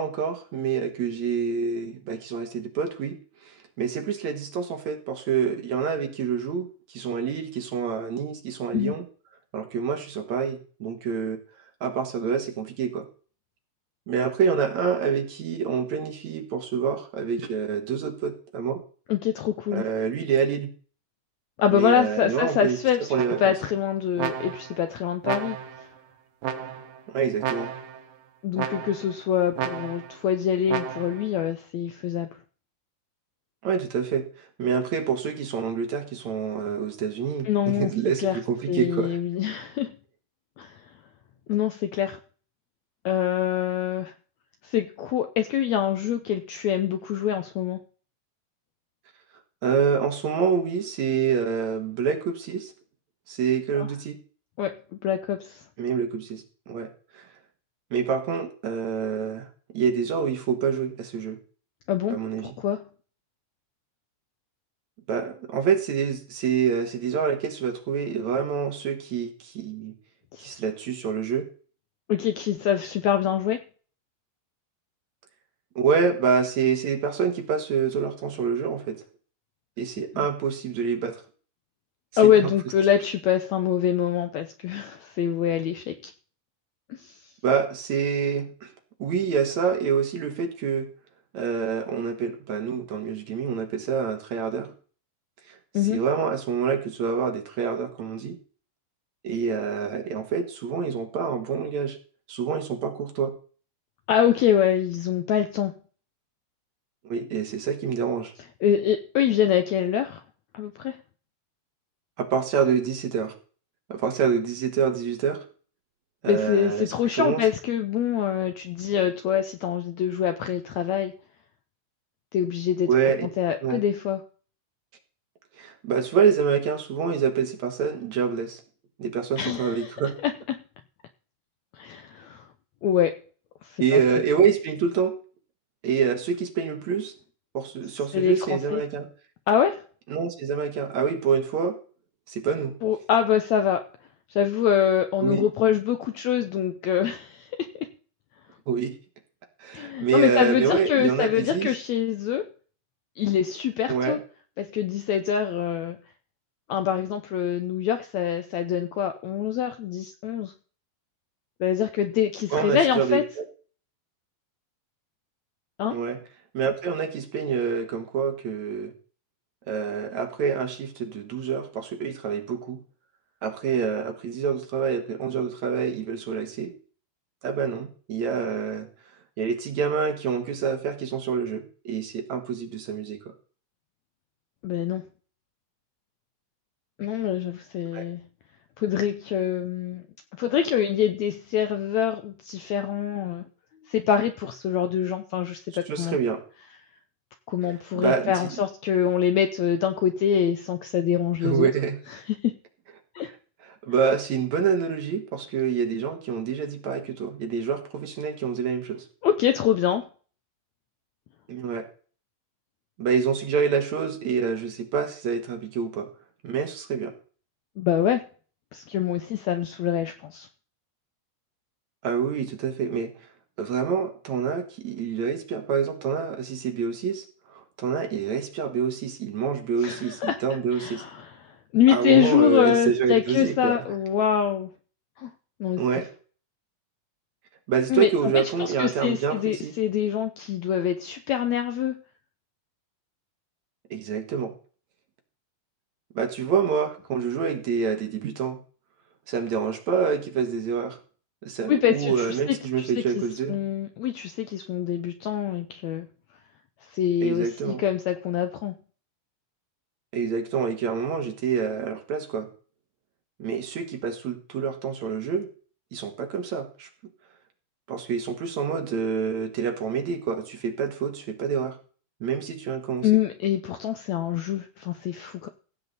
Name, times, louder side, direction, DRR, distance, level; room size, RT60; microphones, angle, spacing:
voice 1, 0.0-9.1 9.5-11.4 11.8-13.1 14.1-18.8 19.7-20.7 21.7-22.8 23.1-23.5 27.1-27.7 33.6-37.5 37.7-39.2 49.6-52.7 53.3-54.2 55.8-57.3 57.9-59.5 59.7-61.4 62.1-62.5 65.1-69.9 70.4-71.5 75.8-79.0 79.8-81.2 82.2-82.5 87.4-88.7 89.0-90.9 91.3-94.7 95.5-95.6 95.9-98.4 99.2-102.0 102.3-103.3 107.0-108.3 112.2-113.3 113.9-115.4 116.2-117.4 122.9-123.3 123.6-123.8 125.6-128.6 129.0-130.2 133.8-135.1 135.8-137.1 137.5-139.1 140.1-141.8 142.3-142.8 145.2-145.5 148.7-148.9 149.6-151.7 153.9-154.2 162.5-163.4 165.9-166.2 166.5-168.9 169.7-172.8 173.4-176.7 177.4-178.9 179.4-183.3 187.9-188.0 195.9-196.4 197.9-198.6 201.4-202.0 203.2-203.3 203.6-209.0 211.5-211.9 213.0-216.1 216.4-217.2 222.0-223.1 223.6-231.0 231.9-233.8 235.8-236.1 237.7-239.7 243.9-244.5 246.1-248.6 249.3-251.0 251.4-253.6 257.2-257.8 260.1-262.5 263.4-265.5 265.9-266.9 267.9-271.8 272.2-273.1, right 7 dB, 60° right, 5 dB, 2.6 m, -26 dB
voice 2, 19.1-19.8 21.6-23.1 23.4-25.6 28.4-32.3 37.4-37.9 38.2-38.4 38.7-39.9 40.6-40.7 41.5-42.2 43.0-44.1 44.6-47.8 53.8-53.9 54.6-54.8 55.0-55.6 61.9-62.2 62.4-62.8 70.3-70.5 72.1-73.6 80.1-80.3 82.2-86.1 87.0-87.1 95.7-96.0 104.1-105.7 108.6-110.2 110.5-111.0 116.3-121.1 122.3-122.9 123.2-124.2 129.4-129.9 130.2-130.3 131.8-132.4 132.8-133.2 133.6-134.0 138.1-138.8 139.5-139.8 142.8-143.8 144.3-147.5 149.7-152.4 153.2-154.2 154.6-156.0 156.7-160.5 161.6-163.2 165.8-166.0 184.6-185.0 187.0-188.2 188.8-190.0 190.4-193.4 193.9-196.2 197.5-201.7 202.3-202.5 203.1-203.3 209.2-210.0 217.8-218.2 218.7-220.5 229.8-230.4 230.7-231.1 231.7-234.7 235.2-235.3 235.6-235.8 237.9-242.0 251.7-253.2 253.5-256.1 256.9-258.7 273.0-275.5, left 9 dB, 75° left, 9 dB, 1.7 m, -25 dB
sound 1, 23.2-23.7 24.2-24.8 25.2-25.9 26.4-27.0 27.4-28.1 28.6-29.2 29.6-30.2 30.7-31.3, right 9 dB, 80° right, 2.7 m, -32 dB
16.0 x 7.7 x 4.0 m, 0.39 s
omnidirectional pair, 4.0 m